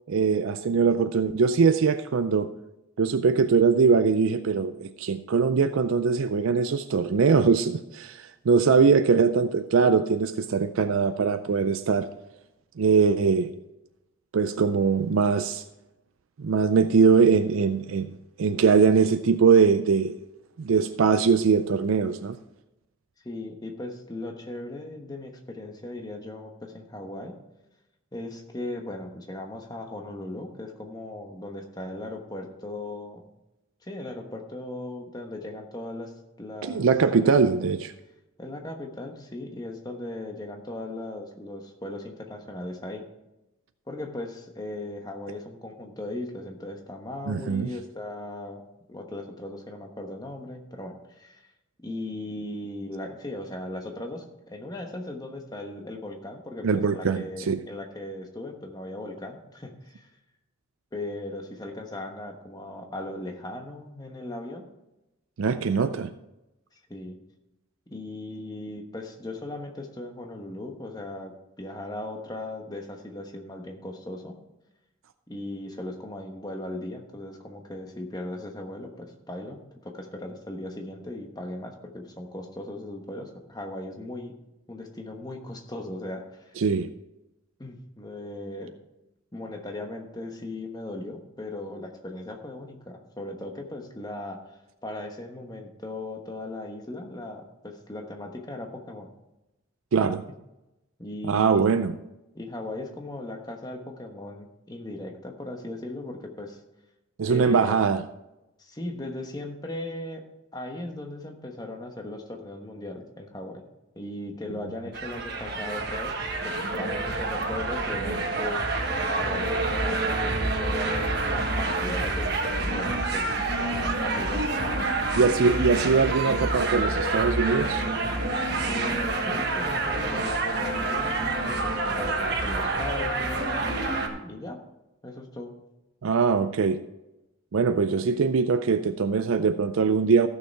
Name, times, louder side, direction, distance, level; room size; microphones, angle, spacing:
voice 1, 0.1-2.5 3.0-12.1 12.8-13.5 14.3-15.6 16.4-18.1 18.4-20.2 20.6-22.4 36.6-37.9 47.3-47.7 56.6-57.6 65.4-66.1 86.6-86.9 99.9-100.2 101.3-101.9 107.2-108.0 125.2-127.8 136.0-136.8 137.5-140.3, right 5 dB, 80° right, 0.4 m, -22 dB
voice 2, 23.2-27.4 28.1-33.2 33.8-36.1 36.4-36.9 37.2-37.3 38.4-43.0 43.9-48.6 48.9-51.5 51.8-60.1 60.9-64.6 66.9-67.2 67.9-74.4 75.3-84.3 84.7-86.6 87.6-88.7 89.3-99.1 101.0-101.6 102.3-106.6 107.3-107.8 108.6-110.2 110.5-113.6 113.9-116.1 116.4-118.6 119.1-124.9 128.7-134.6 135.0-135.5, left 1 dB, 20° left, 1.2 m, -38 dB
Festival Acœstica, 114.9-134.1, right 2 dB, 50° right, 1.4 m, -27 dB
14.5 x 6.7 x 4.6 m
head